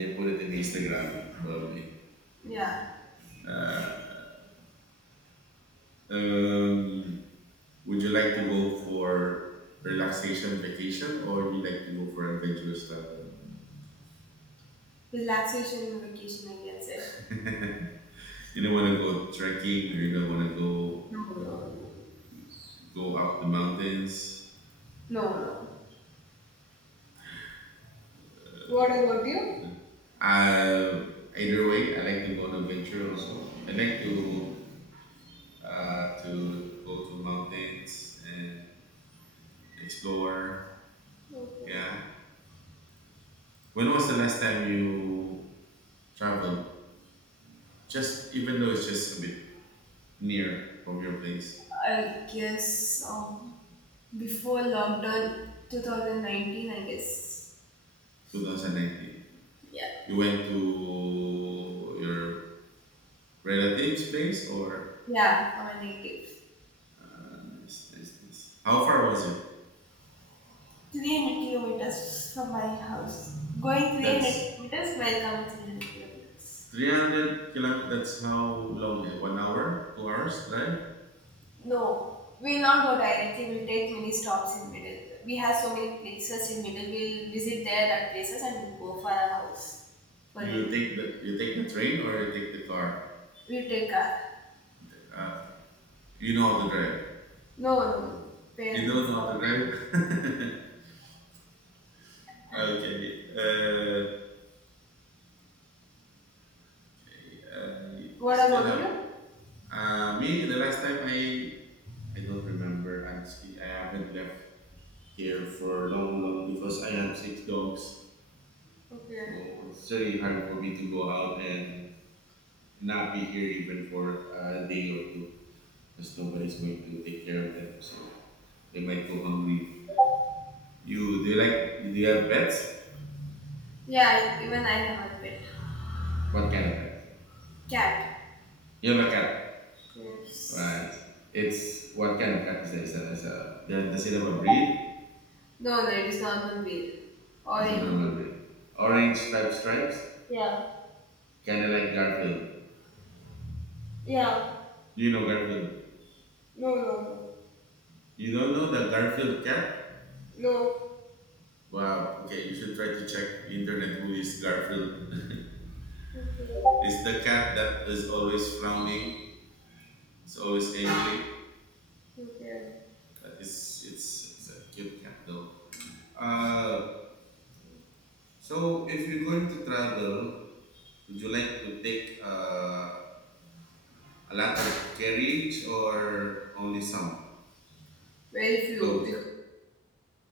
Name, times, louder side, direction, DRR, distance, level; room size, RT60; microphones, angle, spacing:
voice 1, 0.0-1.8 2.5-2.6 3.3-4.2 6.1-7.2 7.9-9.4 9.8-13.2 17.0-17.7 18.2-21.0 22.9-24.4 27.2-27.6 28.5-28.7 29.6-29.7 30.2-31.1 31.3-34.6 35.6-38.6 39.7-40.5 41.6-42.0 43.7-45.4 46.2-46.6 47.9-49.3 50.2-50.6 50.9-51.5 58.3-59.1 60.1-62.4 63.4-64.8 67.1-67.4 67.7-69.3 74.0-74.4 76.7-80.8 90.4-93.0 95.1-95.4 96.2-97.0 98.7-100.5 102.5-104.1 107.5-108.1 108.5-108.8 109.7-111.5 112.1-114.3 115.2-117.9 119.3-121.8 122.8-125.2 126.0-128.2 128.7-129.6 130.8-132.7 136.3-136.9 138.8-139.3 140.5-140.9 141.3-144.6 147.6-148.3 148.7-150.0 151.4-152.4 155.0-155.7 158.2-159.7 160.1-160.3 161.7-165.4 165.7-165.8 166.8-169.2 170.3-171.2 173.4-174.2 174.8-175.5 176.1-176.8 178.5-180.3 181.1-183.0 184.3-187.1 188.8-189.0, right 2 dB, 60° right, -1 dB, 1.4 m, -30 dB
voice 2, 2.4-2.8 9.8-10.0 13.2-13.8 15.1-17.1 21.1-22.0 25.0-25.7 28.7-29.5 41.3-42.0 51.7-53.5 54.1-55.3 55.7-57.2 59.7-59.9 65.1-66.1 70.9-76.1 81.6-82.0 82.4-89.7 90.3-90.6 93.5-94.1 97.6-98.2 98.6-99.0 99.5-99.6 102.5-102.7 108.2-108.9 111.9-112.5 118.9-119.4 130.0-130.1 131.1-131.2 132.9-136.6 137.4-138.0 140.0-140.6 144.5-144.6 145.6-146.8 147.4-148.1 148.9-149.0 150.3-150.6 153.2-153.7 154.0-154.5 156.6-157.2 160.3-160.7 166.1-166.8 172.2-172.7 174.4-174.5 187.7-187.8 188.3-189.2, left 1 dB, 5° left, -5 dB, 1.8 m, -30 dB
9.9 x 5.1 x 3.3 m, 1.0 s
head